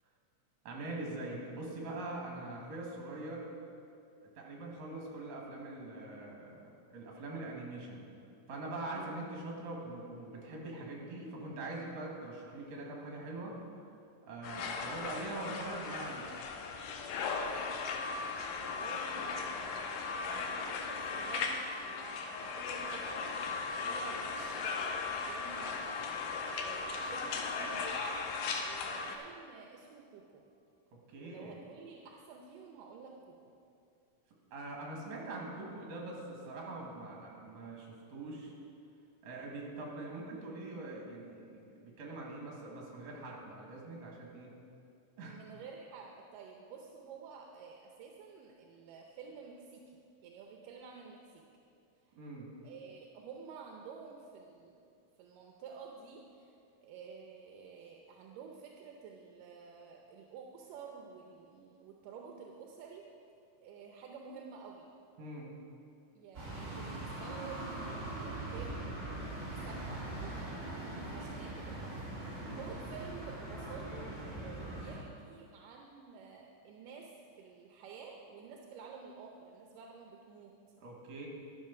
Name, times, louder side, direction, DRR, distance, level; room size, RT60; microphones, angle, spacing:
voice 1, 0.6-3.5 4.2-8.1 8.5-13.6 14.2-16.4 30.9-31.6 34.5-38.5 39.2-44.6 45.2-45.4 52.1-52.5 65.2-65.5 72.4-72.7 80.8-81.3, right 2 dB, 60° right, -1 dB, 3.0 m, -43 dB
sound 1, 14.4-29.2, left 4 dB, 90° left, 2.5 m, -37 dB
voice 2, 18.6-25.0 25.2-28.0 28.6-30.4 31.2-33.2 33.4-33.5 45.2-51.4 52.0-52.2 52.6-54.9 55.2-56.6 56.8-63.0 63.6-64.9 66.1-80.5, right 5 dB, 80° right, 1 dB, 2.4 m, -51 dB
sound 2, 66.3-75.0, right 2 dB, 30° right, 2.7 m, -41 dB
12.0 x 7.3 x 5.8 m, 2.5 s
omnidirectional pair, 3.8 m